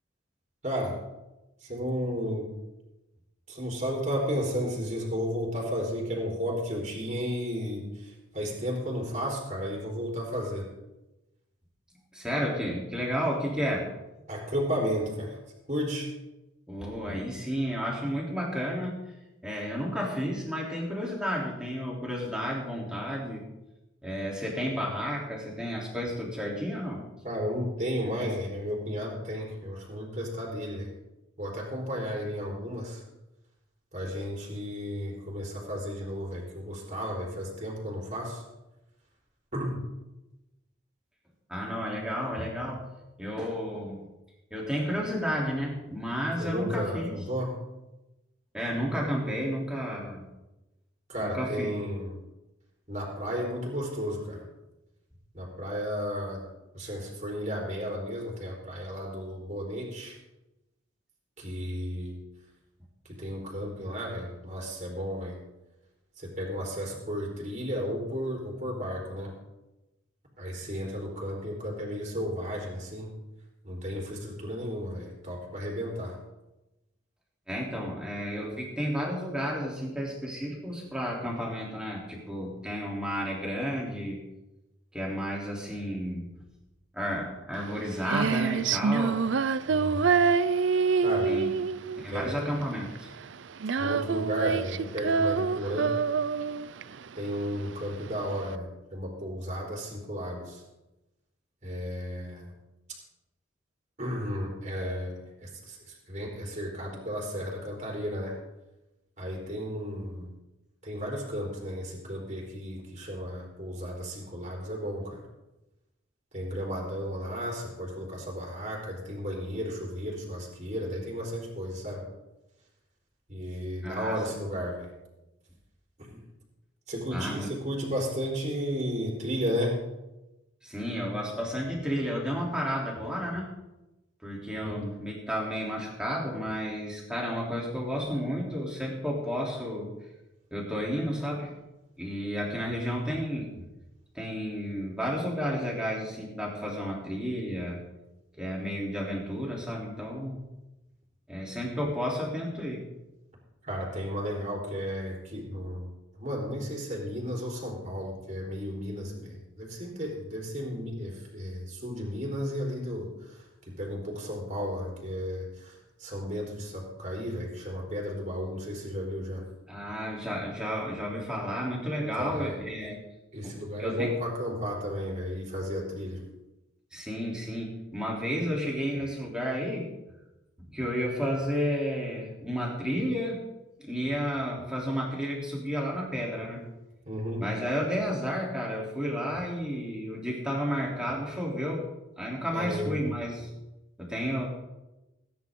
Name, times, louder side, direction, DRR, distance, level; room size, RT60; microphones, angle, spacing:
voice 1, 0.6-1.0 1.6-2.5 3.5-10.7 14.3-15.4 15.7-16.1 27.2-30.9 31.4-33.0 33.9-38.4 39.5-39.8 46.4-47.5 51.1-52.1 52.9-54.4 55.3-56.5 56.7-60.2 61.4-62.2 63.1-65.4 66.2-69.3 70.4-73.1 73.6-76.2 82.4-82.5 89.7-90.1 91.0-91.3 92.1-92.2 93.8-95.9 97.1-100.6 101.6-102.5 104.0-105.1 105.4-108.4 109.2-110.3 110.8-115.2 116.3-122.0 123.3-124.9 126.0-126.2 126.9-129.8 134.6-134.8 153.6-155.9 156.2-169.4 172.1-172.6 172.8-172.9 173.3-176.2 187.1-187.4 192.5-193.0, equal, 35° right, -2 dB, 4.1 m, -33 dB
voice 2, 12.1-13.9 16.7-19.1 19.4-23.4 24.0-27.0 41.5-42.9 43.2-44.0 44.5-47.2 48.5-50.2 51.2-51.7 77.5-84.2 84.9-86.2 86.9-89.2 91.2-91.5 92.0-93.1 123.8-124.4 127.1-127.5 130.6-133.5 134.2-139.9 140.5-141.5 142.0-143.7 144.1-147.8 148.4-150.4 151.3-152.8 169.7-173.0 173.4-173.5 173.8-174.1 176.9-179.9 180.7-183.4 183.8-186.6 187.4-191.8 192.2-193.5 194.0-194.5, equal, 5° right, -3 dB, 3.3 m, -32 dB
Female singing, 87.6-98.5, right 5 dB, 75° right, 0.5 m, -27 dB
20.5 x 10.5 x 3.8 m, 0.99 s
head